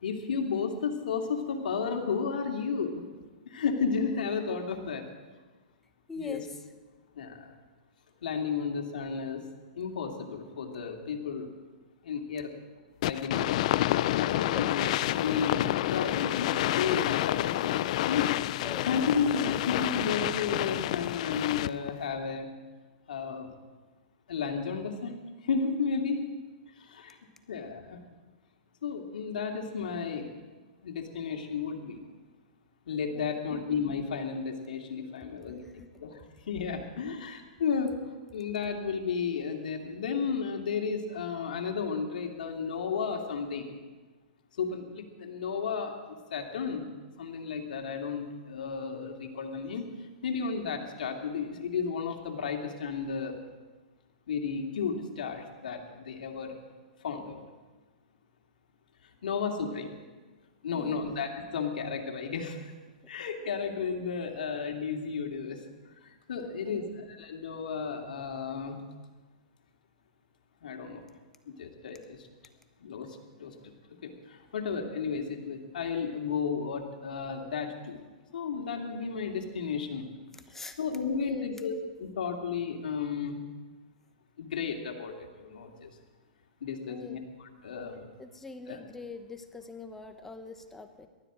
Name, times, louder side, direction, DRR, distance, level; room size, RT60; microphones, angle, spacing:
voice 1, 0.0-2.9 3.5-5.0 6.2-6.4 7.1-7.5 8.2-9.4 9.8-11.5 12.0-12.5 13.0-13.6 14.2-17.8 18.1-18.3 18.8-22.5 23.1-23.5 24.3-25.1 25.5-26.2 26.9-27.2 27.5-28.0 28.8-30.3 30.8-32.0 32.9-35.7 36.0-36.2 36.5-37.9 38.3-43.7 44.6-46.8 47.2-49.8 50.2-53.4 54.3-55.8 56.0-56.5 57.0-57.4 59.2-59.9 60.6-62.6 63.1-65.6 66.3-68.8 70.6-71.0 71.4-72.2 72.8-73.1 73.4-73.5 74.0-74.1 74.5-78.0 78.3-80.0 80.8-81.7 82.0-83.4 84.4-85.1 85.4-85.9 86.6-88.0 88.7-88.8, left 5 dB, 75° left, 3 dB, 2.4 m, -33 dB
voice 2, 6.1-6.6 14.4-14.8 18.6-18.9 33.4-33.6 35.5-35.9 60.7-61.1 63.4-63.5 66.3-66.9 80.5-81.5 86.9-87.3 88.2-91.1, left 3 dB, 5° left, 8 dB, 1.0 m, -44 dB
Glitching Vinyl Record Player A, 13.0-21.9, left 15 dB, 55° left, 0.4 m, -29 dB
18.5 x 12.5 x 5.0 m, 1.3 s
hypercardioid pair, 140°, 5 cm